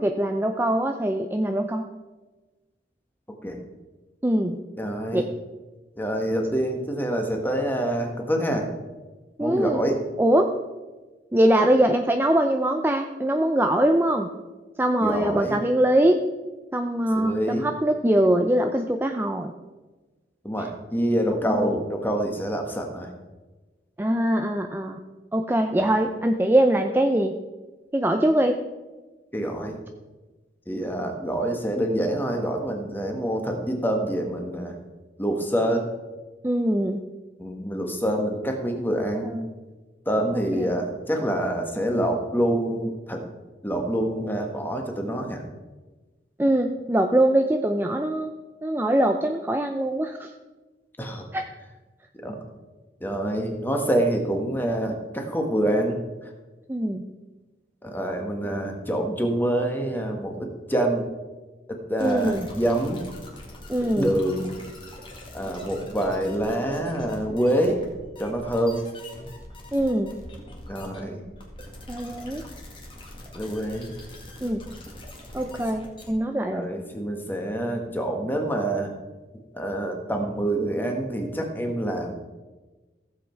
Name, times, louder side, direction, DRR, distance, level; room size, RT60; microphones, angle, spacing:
voice 1, 0.0-1.8 4.2-4.6 5.1-5.3 9.4-9.8 10.2-10.5 11.3-14.3 14.8-16.2 16.7-19.5 20.6-20.7 21.3-21.8 24.0-25.0 25.3-27.4 27.9-28.6 36.4-37.0 39.2-39.5 40.6-40.7 46.4-48.3 48.6-50.3 51.3-51.5 56.7-57.1 62.0-62.5 63.7-64.1 69.7-70.1 71.9-72.4 74.4-74.6 75.3-76.7, right 1 dB, 10° right, 5 dB, 0.5 m, -22 dB
voice 2, 4.8-5.3 6.0-8.7 9.4-10.0 15.0-15.6 17.1-17.7 20.4-23.1 25.8-25.9 29.3-29.8 30.7-34.7 35.2-35.9 37.4-39.4 40.0-43.3 43.6-45.4 51.0-51.3 52.2-52.4 53.0-56.0 57.8-61.0 61.7-63.0 63.9-64.5 65.3-67.8 68.2-68.8 70.7-71.2 73.3-73.9 76.5-78.9 79.5-82.2, right 1 dB, 10° left, 3 dB, 1.5 m, -26 dB
sound 1, 62.0-76.1, left 1 dB, 30° left, 2.0 m, -43 dB
15.0 x 7.7 x 4.5 m, 1.2 s
head